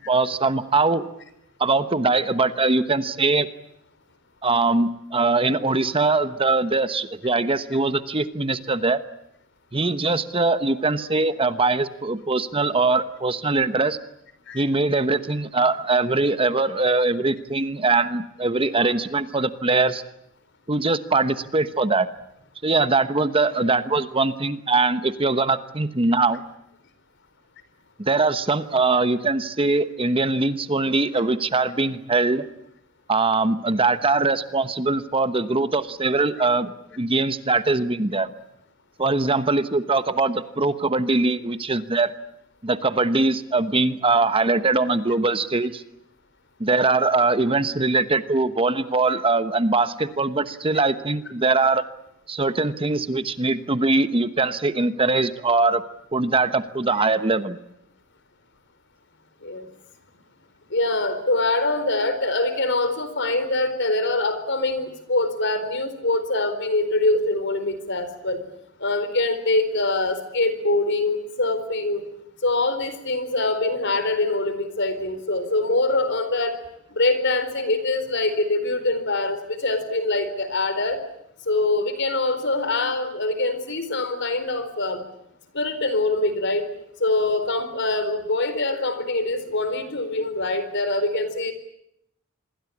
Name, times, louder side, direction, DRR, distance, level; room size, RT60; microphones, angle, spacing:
voice 1, 0.1-1.1 1.6-3.5 4.4-9.0 9.7-14.0 14.5-20.0 20.7-22.1 22.6-26.4 28.0-32.4 33.1-38.3 39.0-42.1 42.6-45.8 46.6-51.8 52.3-55.8 56.1-57.6, right 3 dB, 25° right, 12 dB, 1.1 m, -22 dB
voice 2, 60.7-68.4 68.8-72.0 72.4-76.6 76.9-81.0 81.5-85.0 85.5-86.7 87.0-91.5, left 2 dB, 60° left, 11 dB, 4.3 m, -24 dB
27.0 x 22.0 x 8.6 m, 0.77 s
head